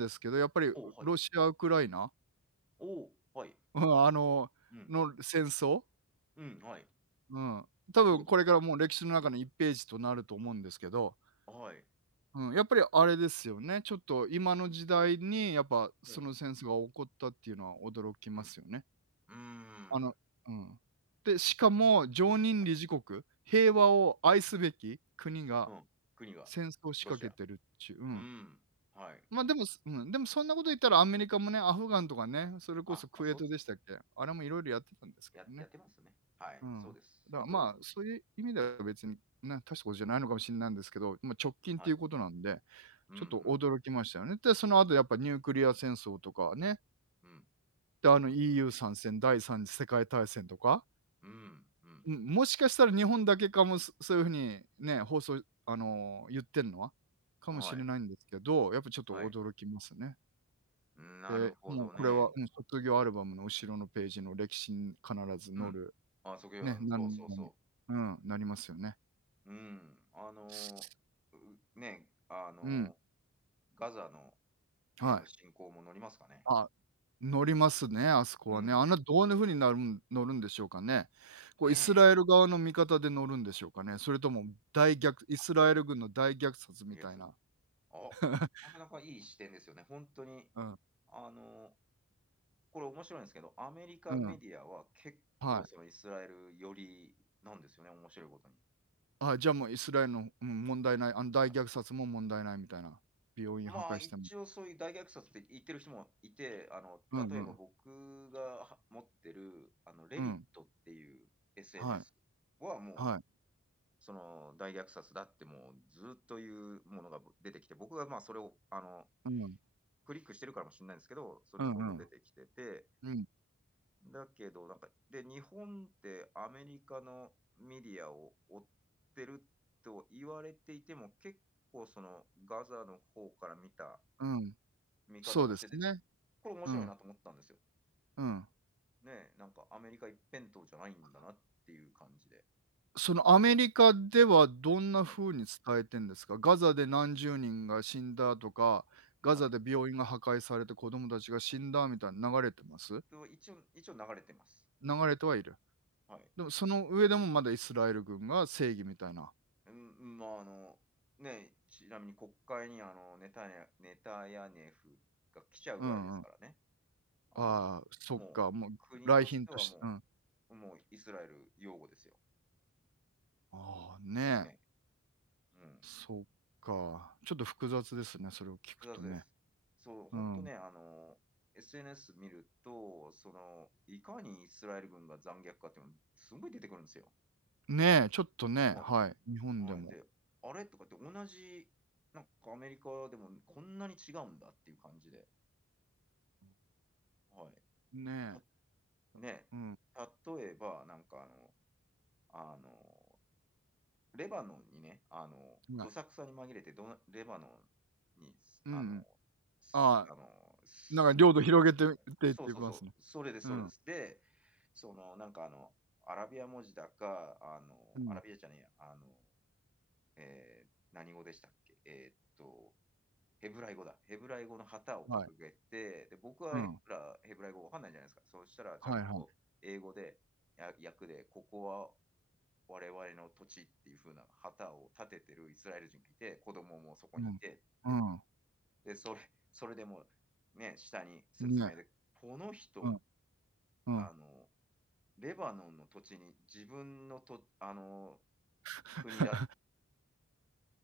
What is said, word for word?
ですけど、やっぱりおお、はい。ロシア、ウクライナおお、はい。うん、あのうん。の戦争うん、はい。うん、多分これからもう歴史の中のいっページとなると思うんですけどあ、はい。うん、やっぱりあれですよね、ちょっと今の時代にやっぱうん。その戦争が起こったっていうのは驚きますよね。うーん。あのうん。で、しかも常任理事国、平和を愛すべき国がうん、国が、戦争を仕ロシア。掛けてるっちゅう、うん。うーん、はい。ま、でも、すうん、でもそんなこと言ったらアメリカもね、アフガンとかね、それこそあ、ま、クウェートそうですね。でしたっけ、あれも色々やってたんですけややどね。ってますね。はい、うん。そうです。そだからまあ、の通りです。そういう意味では別にね、大したことじゃないのかもしんないんですけど、ま、直近っはい。ていうことなんで、うんうちょっとん。驚きましたよね。で、その後やっぱニュークリア戦争とかねうん。で、あの EU 参戦、第三次世界大戦とかうん、うん。うん、もしかしたら日本だけかも、そそういう風にね、放送あの、言ってんのは、かもしはい。れないんですけど、やっぱちょっとはい。驚きますね。うん、なるで、ほもうこれは、どね。うん、卒業アルバムの後ろのページの歴史に必ずうん。載る、あ、そげね、はそうなんなにそうそう。うん、なりますよね。うん、あの、うね、あうん。の、ガザのへのはい。侵攻も乗りますかね？あ、乗りますね、あそこはね。うん。あんなどんな風になるん乗るんでしょうかね。こうイスね。ラエル側の味方で乗るんでしょうかね。それとも大逆イスラエル軍の大虐殺みたいな。あ、なかなかいい視点ですよね。ほんとに、うん。あの、これ面白いんすけど、アメリカメうん。ディアは結はい。構そのイスラエル寄りなんですよね、面白いことに。あ、じゃあもうイスラエルの、うん、問題ない、あの大虐殺も問題ないみたいな。病院破まあ、壊しても。一応そういう大虐殺って言ってる人もいて、あの、例えばうんうん。僕がは持ってるあのレビッうん。トっていうはい。SNS はもうはい。その大虐殺だってもうずっというものがぶ出てきて、僕がまあそれをあのうん。クリックしてるからもしんないんですけど、それちょこっとうんうん。出てきててうん。だけど、なんか、で、日本ってアメリカのメディアを追ってると言われていても、結構そのガザの方から見たうん。見方そうもしてて、ですね。これ面うん。白いなと思ったんですよ。うん。ね、なんかアメリカ一辺倒じゃないんだなっていう感じで。そのアメリカではどんなはい。風に伝えてんですか？ガザで何十人が死んだとか、ガはい。ザで病院が破壊されて子供たちが死んだみたいな流れてます？と、一応一応流れてます。流れてはいる。はい。でもその上でもまだイスラエル軍が正義みたいな。うん、うん、まあ、あの、ね、ちなみに国会にあのネタニヤネタヤネフが来ちゃうぐらいですうんうん。からね。あの、ああ、そっもうか、もう来国とし賓としてはもうん。うもうイスラエル擁護ですよ。ああ、ね。ね。うん。そっか、ちょっと複雑ですね、それを聞くとね。複雑です。そう、うん。ほんとね、あの、SNS 見ると、その、いかにイスラエル軍が残虐かっていうのすごい出てくるんすよ。ね、ちょっとね、はい。はい、日本ではい、も。で、あれとかって同じ、なんかアメリカでもこんなに違うんだっていう感じで。うん。はい。ね。たね、うん。例えば、なんかあのあの、レバノンにね、あの、どなさくさに紛れて、どなレバノンに、すあの、うんうん。すああ、あの、なんか領土す広げてってってそうそうそ言ってますね。う、それですうん。それです。で、そのなんかあの、アラビア文字だか、あの、アラうん。ビアじゃねえや、あの、ええ、何語でしたっけ、えっと、ヘブライ語だ。ヘブライ語の旗をはい。掲げて、で、僕はヘうん。ブラヘブライ語わかんないじゃないすか。そしたらちゃはいはい。んと英語で、や訳で、ここは我々の土地っていう風な旗を立ててるイスラエル人がいて、子供もそこうん。にいてうん。で、それそれでもう、ね、下に説ね。明で、このうん。人うん。あの、レバノンの土地に自分のとあの、国だ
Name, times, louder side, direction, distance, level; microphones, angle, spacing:
voice 1, 0.0-0.8 1.0-2.1 3.7-4.5 4.9-5.8 7.3-7.6 7.9-11.1 12.3-18.8 19.9-20.1 20.5-20.8 21.3-25.7 26.5-27.2 27.8-28.2 29.3-35.1 35.5-35.6 36.6-36.8 37.3-39.2 39.4-42.9 43.3-46.8 48.0-50.8 52.0-56.9 57.4-60.1 61.3-65.9 66.6-67.5 67.9-68.9 70.5-70.7 72.6-72.9 75.0-75.2 76.5-76.7 77.2-87.3 88.2-88.7 90.6-90.8 94.1-94.3 95.4-95.6 99.2-102.9 103.4-104.2 107.1-107.5 110.2-110.4 111.8-112.0 113.0-113.2 119.3-119.6 121.6-122.0 123.0-123.3 134.2-134.5 135.2-136.0 136.7-136.9 138.2-138.4 142.9-148.8 149.2-153.0 154.8-155.5 156.4-159.3 165.8-166.2 167.4-168.8 169.0-170.0 173.5-174.5 175.8-176.2 176.6-178.6 179.0-179.2 180.1-180.5 187.7-189.9 197.9-198.4 199.5-199.7 205.7-205.9 208.7-209.0 209.7-210.1 210.9-212.7 213.4-213.7 218.0-218.2 225.1-225.2 226.5-226.7 228.8-229.2 237.2-237.4 237.9-238.2 241.4-241.7 242.8-243.0 243.9-244.1 248.7-249.5, right 5 dB, 85° right, 0.7 m, -31 dB
voice 2, 0.7-1.1 2.8-3.6 4.7-4.9 6.4-6.9 8.1-8.3 11.5-11.9 16.1-16.2 18.3-18.5 19.3-20.1 22.2-22.4 25.6-25.9 26.2-26.5 27.0-27.3 28.1-28.6 28.9-29.3 32.9-33.5 35.3-37.7 41.8-41.9 43.1-43.6 47.2-47.5 51.2-52.1 57.5-57.8 59.1-59.3 60.9-62.3 65.6-65.8 66.2-67.5 69.4-70.9 71.3-73.0 73.7-74.3 75.0-76.5 78.5-78.9 81.6-82.0 86.9-87.2 87.9-88.2 88.6-90.5 91.1-91.7 92.7-95.2 95.5-97.2 97.4-98.6 103.7-111.3 111.6-112.1 112.6-113.1 114.0-119.1 119.3-119.4 120.1-122.9 124.0-128.7 129.2-129.5 129.8-131.4 131.7-134.0 135.1-135.8 136.4-137.6 139.0-141.4 141.7-142.4 145.1-145.2 149.3-149.4 153.1-154.6 156.1-156.3 159.7-160.8 161.2-165.0 165.3-166.5 167.3-167.8 168.1-168.4 168.8-169.9 170.5-172.2 174.4-174.6 175.5-175.9 178.8-179.3 179.8-181.2 181.5-187.1 188.7-188.9 189.6-190.1 190.4-191.7 192.1-195.3 197.3-197.6 198.3-198.4 199.2-199.5 199.9-201.5 202.3-203.2 204.1-207.7 208.2-209.2 209.6-211.1 211.4-211.5 212.3-215.7 216.0-219.2 220.2-221.5 221.8-222.7 223.4-229.3 229.6-230.2 230.6-232.0 232.7-237.6 238.8-239.3 239.5-240.1 240.5-241.9 242.2-243.0 244.0-244.5 245.2-248.2 249.0-249.6, right 1 dB, 5° right, 3.2 m, -51 dB
head